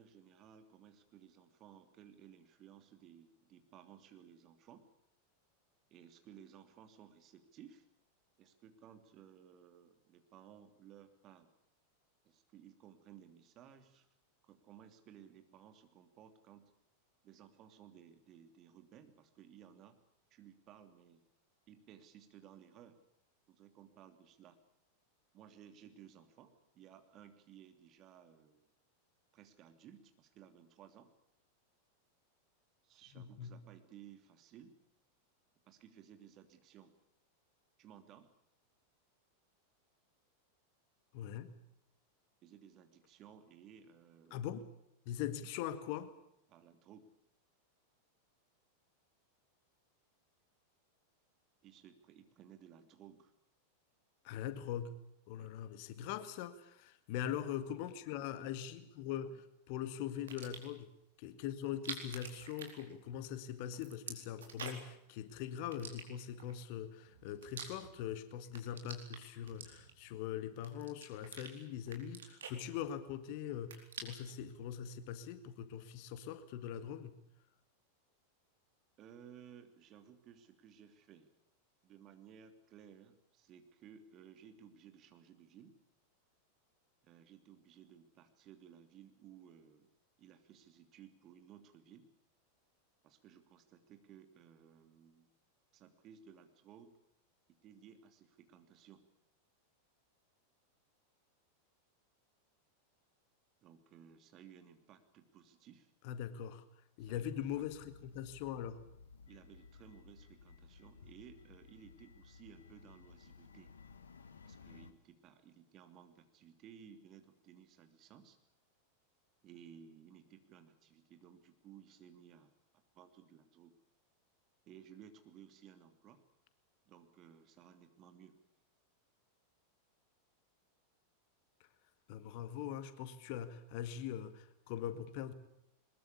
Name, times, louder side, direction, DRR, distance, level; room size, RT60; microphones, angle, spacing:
voice 1, 0.0-4.9 5.9-7.9 8.4-11.5 12.2-14.1 14.4-16.7 17.2-20.0 20.3-21.2 21.7-23.0 23.5-24.6 25.3-28.7 29.3-31.1 32.8-34.8 35.6-36.9 37.8-38.3 42.4-44.5 46.5-47.1 51.6-53.3 55.3-55.5 79.0-81.3 81.8-85.8 87.0-89.9 90.2-92.1 93.0-95.3 95.7-96.9 97.5-99.0 103.6-105.9 107.1-107.5 109.3-113.7 114.4-118.4 119.4-122.5 122.9-123.8 124.7-126.2 126.9-128.4, right 9 dB, 35° right, 7 dB, 3.1 m, -58 dB
voice 2, 33.1-33.6 41.1-41.5 44.3-44.7 45.1-46.1 54.2-60.9 61.2-77.2 106.0-106.6 107.0-108.8 132.1-135.3, left 10 dB, 45° left, 12 dB, 1.9 m, -42 dB
sound 1, 60.2-60.8 61.7-63.3 63.6-65.0 65.7-66.5 67.1-68.1 68.4-70.1 70.6-71.5 71.9-73.2 73.5-74.4, right 6 dB, 65° right, 4.2 m, -48 dB
sound 2, 107.0-114.9, left 5 dB, 70° left, 1.8 m, -58 dB
22.0 x 21.5 x 8.4 m, 0.78 s
figure-of-eight pair, 90°, 0 cm